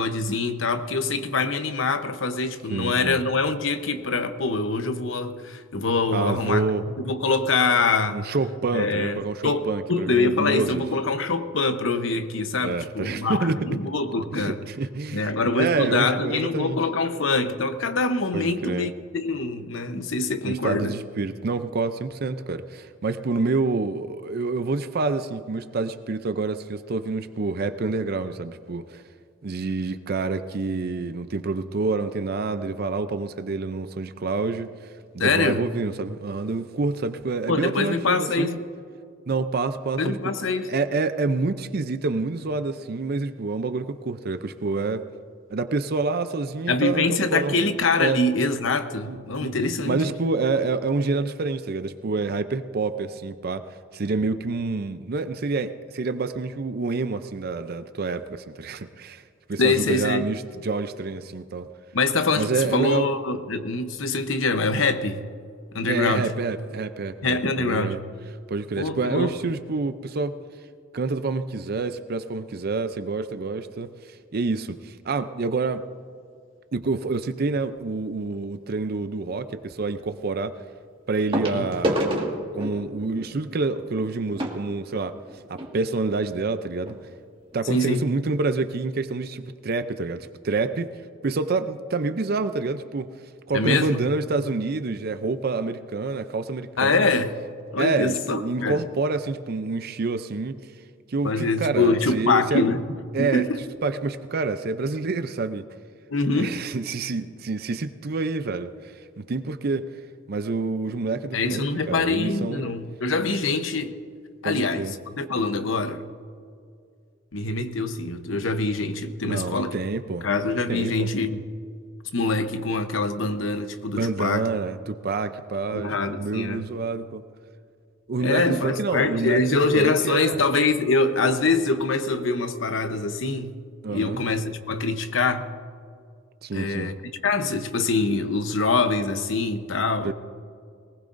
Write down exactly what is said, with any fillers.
pagodezinho e tal, porque eu sei que vai me animar pra fazer, tipo, não Sim, era, sim. não é um dia que pra, pô, hoje eu vou, eu vou Ah, arrumar, eu vou vou. Um colocar, Chopin também, vou colocar um Chopin aqui pra puta, eu ia ouvir falar isso, eu vou música. colocar um Chopin pra ouvir aqui, sabe? É, Tipo, tá uma, não vou colocando, né? Agora eu vou É, estudar, é, também não vou exatamente. colocar um funk, então cada Pode momento meio que crer. tem um, né? Não sei se você Um estado de concorda. espírito. Não, concordo cem por cento, cara. Mas, tipo, no meu. Eu, eu vou de fase, assim. O meu estado de espírito agora, assim, eu estou ouvindo, tipo, rap underground, sabe? Tipo, de, de cara que não tem produtora, não tem nada. Ele vai lá, upa a música dele no SoundCloud. Daí eu vou lá e vou Sério? ouvindo, sabe? Ah, eu curto, sabe? Tipo, é, é Pô, bem depois me alternativo, passa assim. isso, Não, passo, passo, depois me tipo, passa isso. é, é, é muito esquisito, é muito zoado assim, mas, tipo, é um bagulho que eu curto, tá ligado? Tipo, é, é da pessoa lá sozinha A e tá, tá vivência daquele falando. cara É, ali, exato. Não, mas, interessante. tipo, é, é, é um gênero diferente, tá ligado? Tipo, é hyper pop, assim, pá. Seria meio que um. Não, é- não seria. Seria basicamente o, o emo, assim, da, da, da tua época, assim, tá ligado? Que o pessoal Sei, julga sei, já meio sei. de olho estranho, assim e tal. Mas você tá falando, Mas tipo, você é, é legal. falou, eu não sei se eu entendi, mas é o rap É, é underground. rap, é rap, é rap, é rap, Rap rap underground. underground. Pode crer. Tipo, Pô, que é um estilo, louco. tipo, o pessoal canta da forma que quiser, se expressa da forma que quiser, você gosta, gosta. E é isso. Ah, e agora. Eu, eu- eu citei, né, o, o, o trem do, do rock, a pessoa incorporar para ele a, como o estilo que ele, que ele ouve de música, como, sei lá, a personalidade dela, tá ligado? Tá Sim, acontecendo isso muito sim. no Brasil aqui em questão de, tipo, trap, tá ligado? Tipo, trap, o pessoal tá, tá meio bizarro, tá ligado? Tipo, É colocando mesmo? bandana dos Estados Unidos, é roupa americana, calça Ah, americana. é? Olha É, só, e cara. incorpora, assim, tipo, um estilo, assim, que eu fico, Imagina, tipo, cara, o você, você Tupac, né? é, é, tipo, mas, tipo, cara, você é brasileiro, sabe? Se, Uhum. se, se, se situa aí, velho. Não tem porquê. Mas o- os moleques do É isso, eu não Fluminense, cara, reparei eles ainda, são. não. Eu já vi gente. Pode Aliás, crer. você falando agora, me remeteu sim. Eu eu já vi gente. Tem uma Não, escola aqui tem, em pô. casa, eu já vi Tem, pô. gente, os moleque com aquelas bandanas, tipo do Tupac, Bandana, Tupac, pá, tipo, amarrado meio, assim, meio né? zoado, pô. Os moleques É, do funk faz não. Os parte. É, moleques do são funk gerações, é. talvez eu, às vezes eu começo a ver umas paradas assim e eu Aham. começo tipo a criticar, Sim, sim. criticar, tipo assim, os jovens assim e tal.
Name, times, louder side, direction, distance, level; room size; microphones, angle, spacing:
voice 1, 0.0-6.7 7.0-8.2 8.7-14.6 15.1-21.0 35.2-35.7 37.5-38.6 40.0-40.7 46.7-50.1 59.6-60.3 61.9-65.2 65.7-66.3 67.2-68.0 68.8-69.4 81.5-81.7 87.6-88.1 93.5-94.0 96.8-97.3 97.7-98.8 101.2-102.8 103.2-103.6 106.1-106.6 111.3-113.9 114.4-116.1 117.3-119.8 120.2-121.4 122.1-124.5 125.7-126.7 128.2-133.6 133.9-135.5 136.5-137.0 137.2-140.1, left 3 dB, 85° left, 0.9 m, -24 dB
voice 2, 2.7-3.2 6.1-6.9 8.1-10.8 12.6-13.6 14.3-16.8 18.3-18.9 20.4-29.0 29.4-38.6 39.3-40.3 40.7-45.0 45.5-47.6 48.0-48.2 49.1-49.5 49.8-53.6 53.9-59.2 59.5-61.7 62.3-63.1 65.9-68.0 68.5-70.4 70.9-75.8 76.7-80.6 81.1-82.0 82.5-85.1 85.5-87.0 87.5-90.9 91.2-93.2 93.5-97.1 97.8-100.7 101.1-102.6 103.1-103.5 103.8-105.7 106.3-109.9 110.3-112.6 114.4-114.9 119.2-120.3 120.7-121.1 124.0-127.2 128.1-130.4 133.8-134.2 136.4-136.9 140.0-140.1, right 3 dB, 50° right, 0.5 m, -27 dB
sound 1, 77.7-78.0 79.7-79.8 81.3-85.7 86.5-86.6 86.8-87.0 87.5-87.6, equal, 30° right, 1.8 m, -30 dB
21.5 x 19.5 x 2.6 m
head